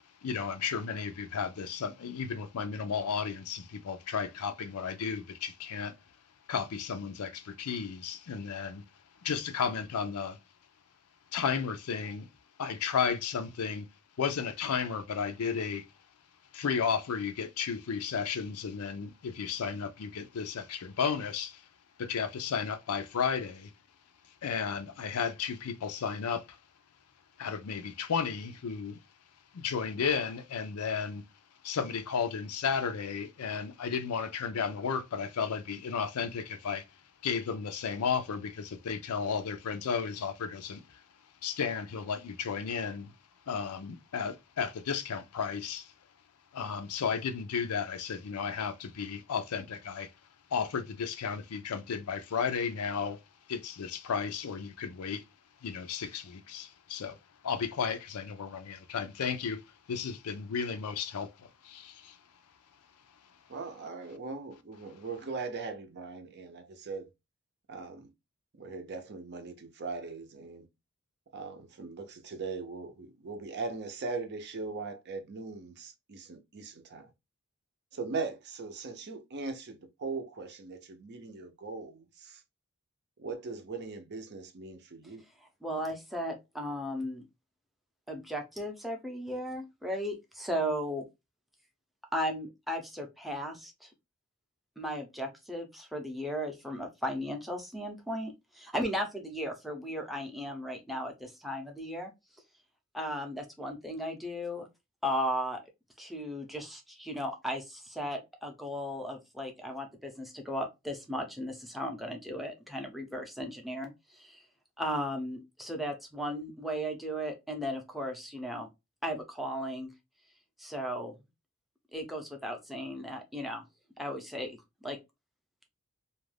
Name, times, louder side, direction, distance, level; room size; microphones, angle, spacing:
voice 1, 0.2-5.9 6.5-8.8 9.2-10.4 11.3-12.3 12.6-13.9 14.2-15.8 16.5-21.6 22.0-23.7 24.4-26.6 27.4-29.0 29.5-31.2 31.6-36.8 37.2-41.0 41.4-43.1 43.5-45.9 46.5-50.1 50.5-53.2 53.5-55.2 55.6-57.2 57.4-59.6 59.9-62.2, left 6 dB, 85° left, 0.5 m, -33 dB
voice 2, 63.5-67.1 67.7-68.1 68.6-70.7 71.3-77.1 77.9-82.4 83.2-85.2, right 4 dB, 50° right, 0.6 m, -40 dB
voice 3, 85.6-87.2 88.1-91.0 92.1-93.9 94.8-102.1 102.9-104.7 105.0-105.6 106.0-114.4 114.8-118.7 119.0-119.9 120.6-121.2 121.9-123.6 124.0-124.6 124.8-125.0, equal, ahead, 0.6 m, -36 dB
2.4 x 2.2 x 3.2 m
head